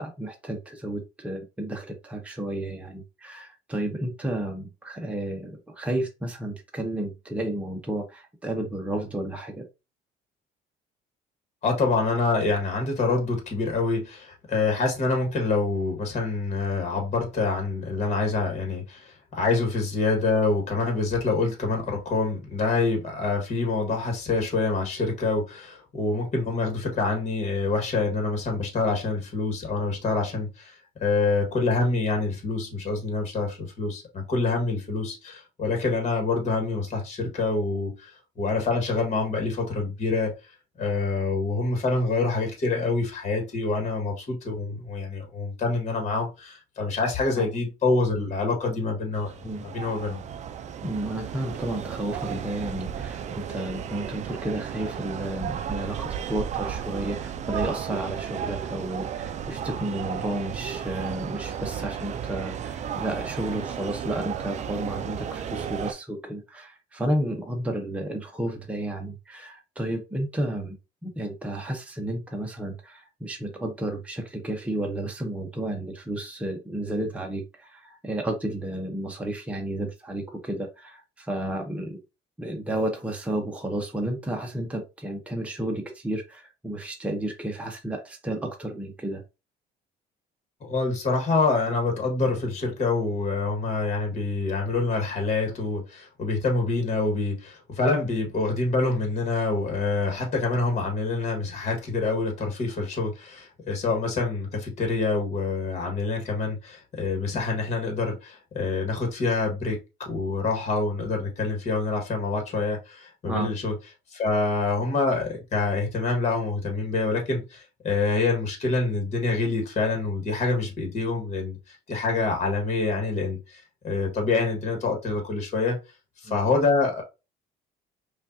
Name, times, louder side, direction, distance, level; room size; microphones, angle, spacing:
voice 1, 0.0-9.6 47.4-47.5 49.4-49.7 50.8-70.8 71.0-82.0 82.4-89.2 113.3-113.5 126.2-126.3, right 1 dB, 10° right, 0.8 m, -32 dB
voice 2, 11.6-38.1 38.4-40.3 40.8-49.3 49.6-50.2 90.6-113.7 114.1-125.8 126.2-127.0, left 3 dB, 40° left, 1.5 m, -26 dB
sound 1, 49.1-65.9, right 8 dB, 45° right, 0.4 m, -34 dB
5.1 x 2.5 x 2.6 m
cardioid pair, 110°, 17 cm